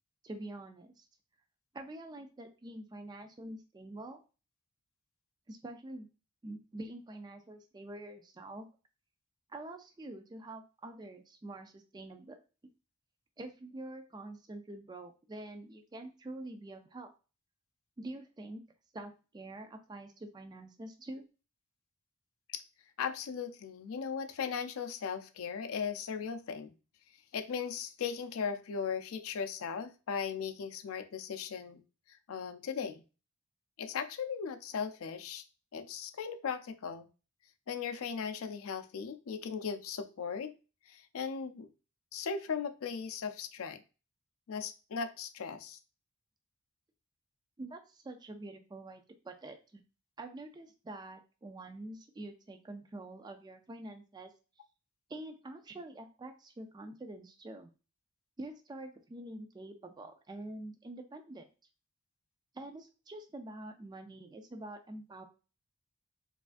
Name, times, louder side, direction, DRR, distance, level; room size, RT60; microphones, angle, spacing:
voice 1, 0.2-1.1 1.7-4.2 5.5-6.1 6.4-8.7 9.5-12.4 13.4-17.1 18.0-18.6 18.9-21.2 47.6-49.8 50.2-54.3 55.1-57.7 58.4-61.5 62.5-65.2, right 2 dB, 20° right, 5 dB, 0.3 m, -46 dB
voice 2, 23.0-26.7 27.3-31.8 32.1-33.0 33.8-35.4 35.7-37.1 37.7-40.6 40.8-41.7 42.1-43.8 44.5-45.8, left 6 dB, 70° left, 7 dB, 0.4 m, -38 dB
4.6 x 2.4 x 2.5 m, 0.32 s
head